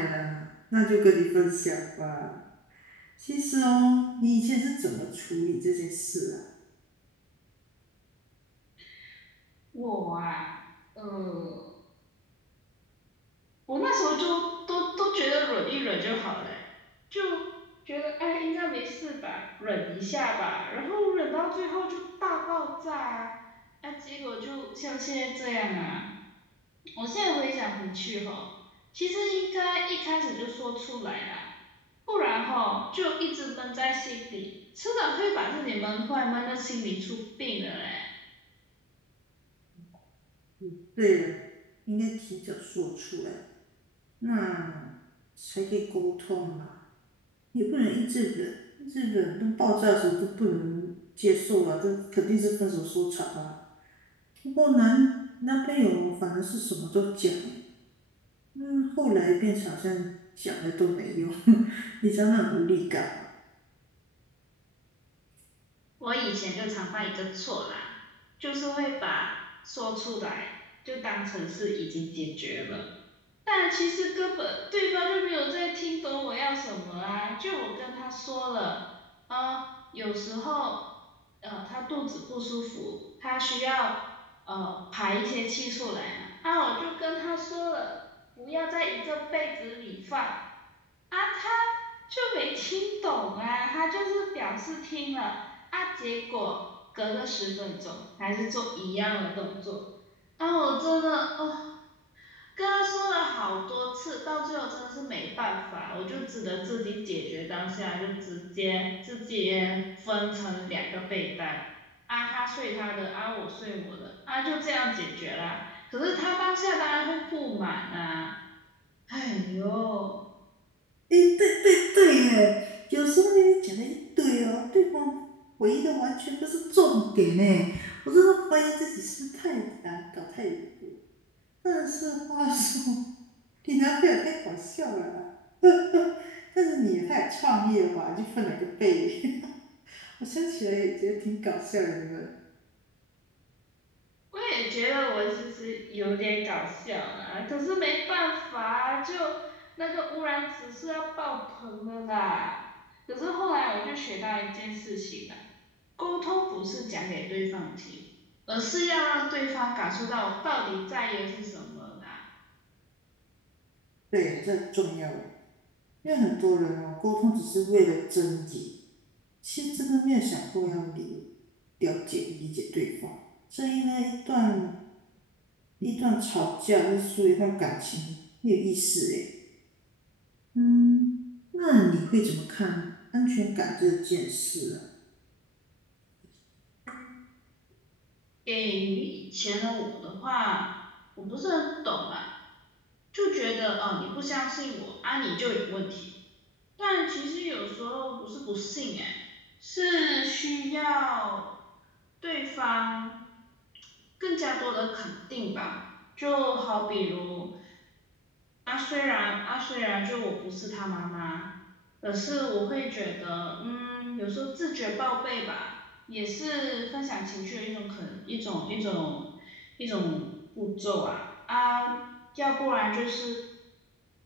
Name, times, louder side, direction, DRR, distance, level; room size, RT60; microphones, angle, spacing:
voice 1, 0.0-2.4 3.2-6.4 40.6-41.4 41.9-43.4 44.2-44.9 45.4-46.7 47.5-48.5 48.8-50.9 51.2-53.5 54.6-55.1 55.4-57.6 58.6-60.1 60.4-63.1 121.1-125.1 125.6-130.9 131.6-133.0 133.7-135.2 135.6-139.3 139.9-142.3 164.1-165.3 166.0-168.7 169.4-171.2 171.8-173.1 173.5-174.7 175.8-178.2 178.4-179.2 180.5-181.1 181.5-182.9 183.1-184.8, right 2 dB, 35° right, -1 dB, 0.8 m, -26 dB
voice 2, 8.8-9.2 9.7-10.6 11.0-11.7 13.7-16.6 17.1-17.4 17.9-23.3 23.8-26.1 27.0-28.5 28.9-31.5 32.1-34.5 34.8-38.1 66.0-67.9 68.4-69.3 69.6-70.5 70.8-72.9 73.5-78.8 79.3-79.7 79.9-80.8 81.4-84.0 84.5-87.9 88.4-90.3 91.1-91.7 92.1-95.4 95.7-96.6 96.9-99.8 100.4-101.7 102.2-111.6 112.1-118.3 119.1-120.2 144.3-152.6 153.1-155.4 156.0-158.1 158.5-162.2 186.9-187.1 188.5-190.7 191.2-192.3 193.1-196.1 196.8-199.2 199.6-201.5 202.2-203.2 204.2-205.8 206.2-207.7 208.7-211.5 212.0-215.7 216.1-222.0 222.3-223.3, left 1 dB, 5° left, -9 dB, 2.7 m, -31 dB
8.3 x 3.4 x 6.1 m, 0.92 s
head